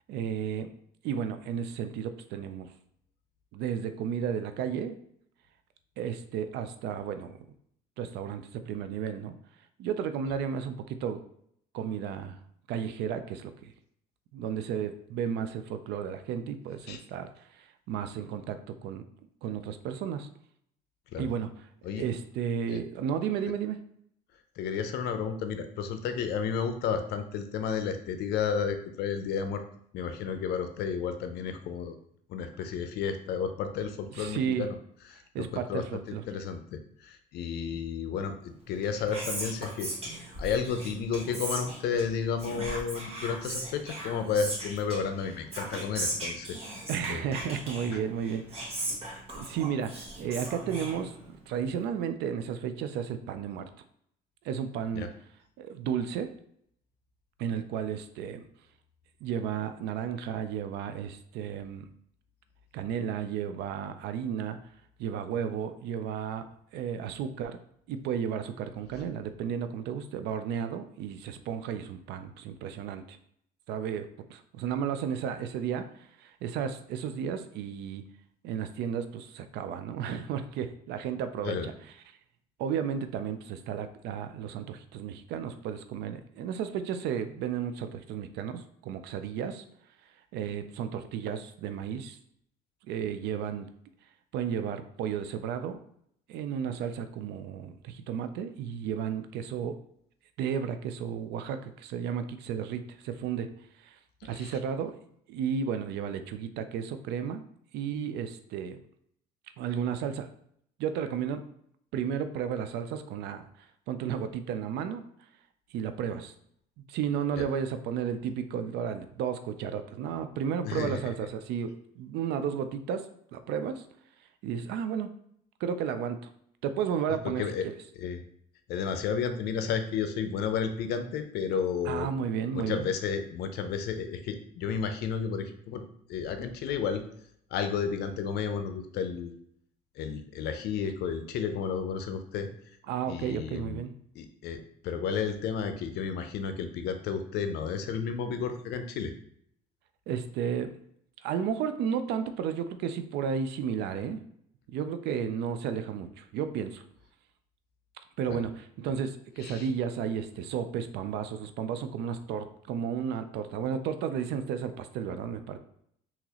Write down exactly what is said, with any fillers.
Eh, y bueno, en ese sentido, pues tenemos desde comida de la calle, este, hasta, bueno, restaurantes de primer nivel, ¿no? Yo te recomendaría más un poquito comida callejera, que es lo que, donde se ve más el folclore de la gente y puedes estar más en contacto con, con otras personas. Y Claro. bueno, Oye, este, eh, no, dime, dime, te, dime. te quería hacer una pregunta. Mira, resulta que a mí me gusta bastante el tema de la estética de que trae el Día de Muertos. Me imagino que para usted igual también es como una especie de fiesta o es parte del folclore mexicano. Sí, Lo es encuentro parte del bastante folclore. interesante. Y bueno, quería saber también si es que hay algo típico que coman ustedes, digamos, durante esas fechas, como para irme preparando. A mí me encanta comer, entonces, eh, Muy bien, muy bien. Sí, mira, eh, acá tenemos, tradicionalmente en esas fechas se hace el pan de muerto. Es un pan ya, eh, dulce en el cual este, lleva naranja, lleva este, canela, lleva harina, lleva huevo, lleva eh, azúcar y puede llevar azúcar con canela, dependiendo como te guste. Va horneado y se esponja y es un pan pues, impresionante. Sabe, puta, o sea, nada más lo hacen esa, ese día, esas, esos días y en las tiendas pues se acaba, ¿no? Porque la gente aprovecha. claro, Obviamente también pues está la- la- los antojitos mexicanos, puedes comer. En esas fechas se venden muchos antojitos mexicanos, como quesadillas, eh, son tortillas de maíz, eh, llevan, pueden llevar pollo deshebrado en una salsa como de jitomate y llevan queso de hebra, queso Oaxaca, que se llama aquí, que se derrite, se funde así cerrado y bueno, lleva lechuguita, queso, crema y este, alguna salsa. Yo te recomiendo primero prueba las salsas con la, ponte una gotita en la mano y la pruebas. Si no, no le ya. vayas a poner el típico, órale, dos cucharotas. No, primero prueba las salsas, así, una, dos gotitas, la pruebas y dices, ah, bueno, creo que la aguanto. Te puedes volver a Porque poner si eh, quieres. eh, es demasiado picante. Mira, sabes que yo soy bueno para el picante, Ah, pero muy bien, muy muchas bien. veces, muchas veces es que yo me imagino que, por ejemplo, bueno, eh, acá en Chile igual algo de picante comemos, nos gusta el, el, el ají, el, el chile, como lo conocen ustedes. Ah, ok, ok, Y, muy bien. y, eh, pero ¿cuál es el tema? Que yo me imagino que el picante de ustedes no debe ser el mismo picor que acá en Chile. Este, a lo mejor no tanto, pero yo creo que sí por ahí similar, ¿eh? Yo creo que no se aleja mucho, yo pienso. Pero bueno, Claro. entonces quesadillas, hay este, sopes, pambazos. Los pambazos son como unas tor- como una torta. Bueno, tortas le dicen ustedes al pastel, ¿verdad? Me parece.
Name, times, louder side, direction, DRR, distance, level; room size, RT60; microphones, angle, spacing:
voice 1, 0.1-0.7 1.0-2.7 3.5-4.9 6.0-7.3 8.0-9.3 9.8-11.2 11.7-12.4 12.7-13.7 14.3-18.6 18.8-19.0 19.4-20.3 21.2-21.5 22.0-23.8 34.1-34.6 35.3-36.2 46.9-48.7 49.1-53.7 54.4-55.1 55.6-56.3 57.4-58.5 59.2-61.9 62.7-64.6 65.0-66.5 66.7-67.6 67.9-73.2 73.7-78.0 78.4-81.7 82.6-89.6 90.3-92.2 92.9-93.7 94.3-95.8 96.3-99.7 100.4-103.5 103.8-104.9 105.3-107.4 107.7-108.8 109.6-110.3 110.8-111.4 111.9-115.0 115.7-116.3 116.9-121.7 122.0-123.8 124.4-125.1 125.6-126.2 126.6-127.7 131.8-132.9 142.9-143.9 150.1-150.7 151.2-154.2 154.7-156.8 158.2-165.6, right 8 dB, 85° right, 9 dB, 0.4 m, -33 dB
voice 2, 24.6-29.6 29.9-31.9 32.3-34.7 35.1-39.9 40.4-46.6 47.1-47.2 47.9-48.0 54.9-55.1 81.4-81.7 104.2-104.6 117.4-117.5 120.6-121.0 127.1-127.7 128.0-128.2 128.7-132.1 132.5-137.0 137.5-139.3 140.0-142.5 143.1-143.8 144.2-149.1 158.3-158.4 159.4-159.7, left 6 dB, 75° left, 8 dB, 0.5 m, -32 dB
Whispering, 38.6-51.5, right 1 dB, 35° right, 1.4 m, -38 dB
3.8 x 2.9 x 2.9 m, 0.67 s
cardioid pair, 110°, 17 cm